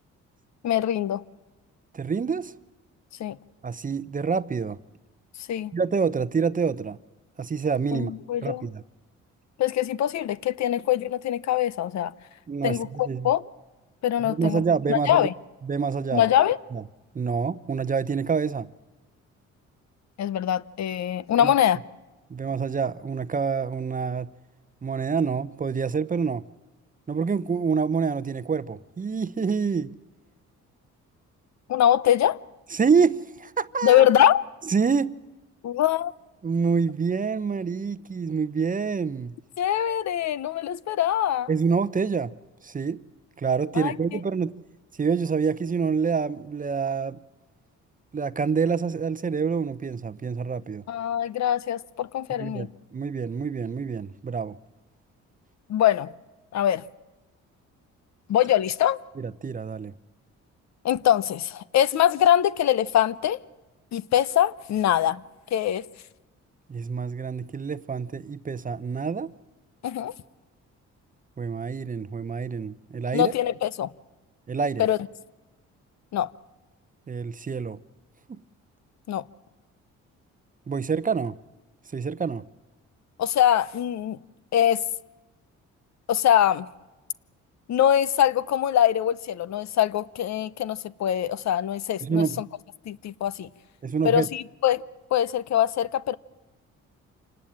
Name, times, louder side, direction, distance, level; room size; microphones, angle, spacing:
voice 1, 0.6-1.2 3.2-3.4 5.5-5.7 7.9-8.6 9.6-12.1 12.6-13.4 14.0-14.6 14.9-15.3 16.1-16.6 20.2-21.8 31.7-32.4 33.8-34.4 35.6-36.1 39.6-41.5 43.7-43.9 50.9-52.7 55.7-56.1 56.5-56.8 58.3-59.0 60.8-63.4 63.9-65.2 65.5-65.8 69.8-70.1 73.1-73.9 74.8-75.0 76.1-76.3 79.1-79.2 83.2-84.2 84.5-84.8 86.1-86.7 87.7-92.5 92.9-93.5 94.0-94.8 95.1-96.2, left 11 dB, 65° left, 0.7 m, -23 dB
voice 2, 1.9-2.5 3.6-4.8 5.7-7.0 7.4-8.1 8.4-8.8 12.5-13.3 14.2-15.3 15.6-16.3 16.7-16.8 17.1-18.7 21.4-21.5 22.3-24.3 24.8-26.5 27.1-29.9 32.7-34.0 34.7-35.2 36.4-39.3 41.5-42.3 42.6-43.0 43.4-44.6 45.0-47.2 48.1-50.9 52.4-54.6 59.2-59.9 66.7-69.3 71.4-73.3 74.5-74.9 77.1-77.8 78.3-78.4 80.7-81.4 81.9-82.5 92.0-92.4 93.8-94.3, right 5 dB, 25° right, 0.7 m, -27 dB
27.0 x 19.0 x 8.8 m
cardioid pair, 90°, 30 cm